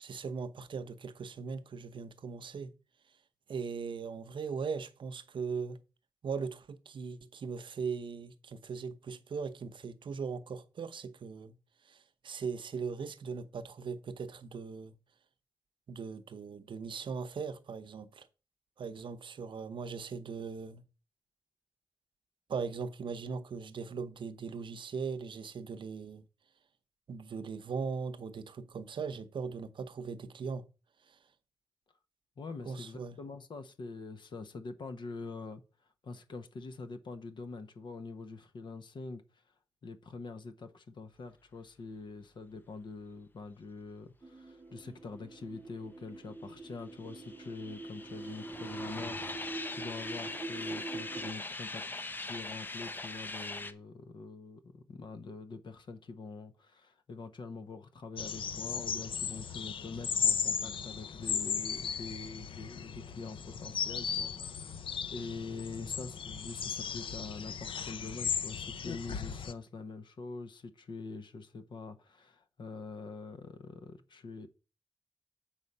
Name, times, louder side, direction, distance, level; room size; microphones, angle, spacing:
voice 1, 0.0-2.7 3.5-5.8 6.2-11.5 11.8-14.9 15.9-18.3 18.8-20.8 22.5-26.2 27.1-30.6 31.1-31.2 32.6-33.2, right 5 dB, 70° right, 0.7 m, -39 dB
voice 2, 32.4-35.6 36.0-39.2 39.8-74.5, left 4 dB, 65° left, 0.9 m, -45 dB
sound 1, 44.2-51.3, right 3 dB, 25° right, 0.6 m, -44 dB
sound 2, 46.6-53.7, left 2 dB, 25° left, 0.5 m, -41 dB
sound 3, 58.2-69.5, left 7 dB, 80° left, 0.5 m, -36 dB
7.3 x 4.8 x 5.4 m
wide cardioid pair, 175°, 9 cm